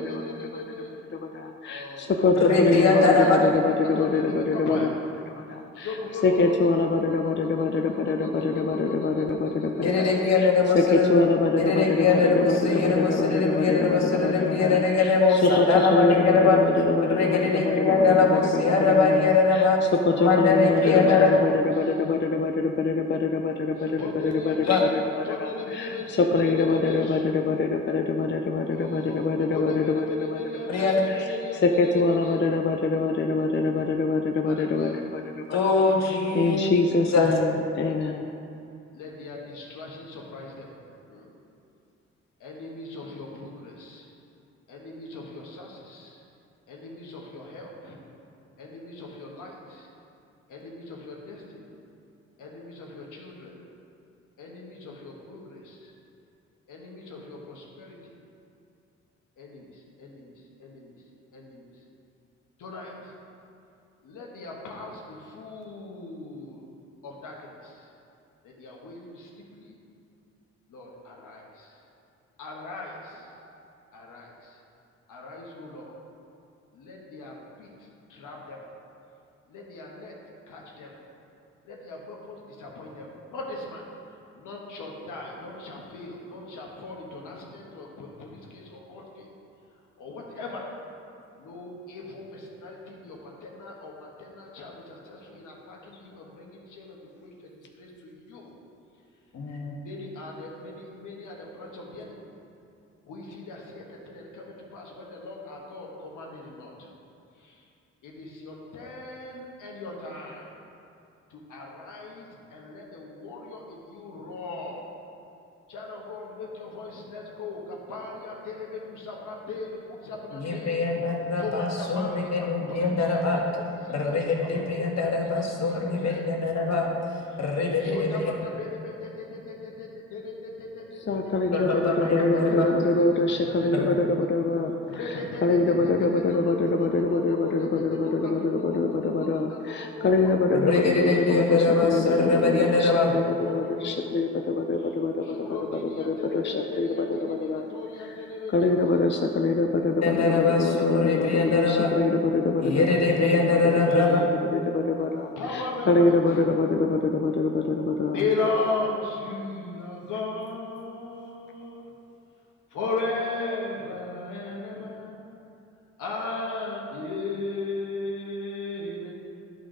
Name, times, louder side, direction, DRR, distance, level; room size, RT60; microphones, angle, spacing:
voice 1, 0.0-1.0 1.6-2.3 2.9-5.0 5.7-10.3 17.4-17.6 20.7-21.6 23.8-27.2 28.7-32.4 34.4-35.0 38.9-40.7 41.1-41.3 42.4-44.1 44.7-46.2 46.7-48.0 48.6-49.9 50.5-51.8 52.4-53.6 54.4-55.9 56.7-58.2 59.4-60.3 60.6-61.0 61.3-61.7 62.6-63.1 64.0-66.6 67.0-67.9 68.4-69.7 70.7-71.8 72.4-73.3 73.9-74.6 75.1-76.0 76.7-77.7 78.1-78.6 79.5-80.2 80.5-81.0 81.6-83.8 84.3-89.3 90.0-90.7 91.3-98.5 99.8-102.2 103.0-106.9 107.4-107.6 108.0-110.6 111.3-114.9 115.7-120.8 121.4-126.3 127.3-127.4 127.8-133.7 134.9-140.3 141.3-144.2 145.2-148.7 153.8-154.3 155.4-156.4 158.1-161.8 162.7-165.4 166.0-169.1, left 3 dB, 75° left, -1 dB, 1.3 m, -37 dB
voice 2, 0.9-4.9 5.3-6.0 6.2-10.5 10.7-30.0 30.3-30.4 30.8-31.2 31.6-38.3 131.1-134.7 135.0-147.7 148.5-152.8 153.2-153.6 153.9-154.2 154.5-158.2, left 3 dB, 35° left, 3 dB, 0.6 m, -25 dB
voice 3, 2.5-3.4 9.8-11.2 11.6-16.6 17.0-19.8 20.2-21.3 24.7-24.8 30.7-31.0 35.5-36.7 37.1-37.3 99.3-99.7 120.3-123.4 123.9-126.9 127.4-128.3 131.5-132.7 133.7-133.9 140.5-143.1 150.0-151.9 152.6-154.2, left 4 dB, 55° left, 0 dB, 1.5 m, -22 dB
11.0 x 3.9 x 4.9 m, 2.6 s
supercardioid pair, 45°, 31 cm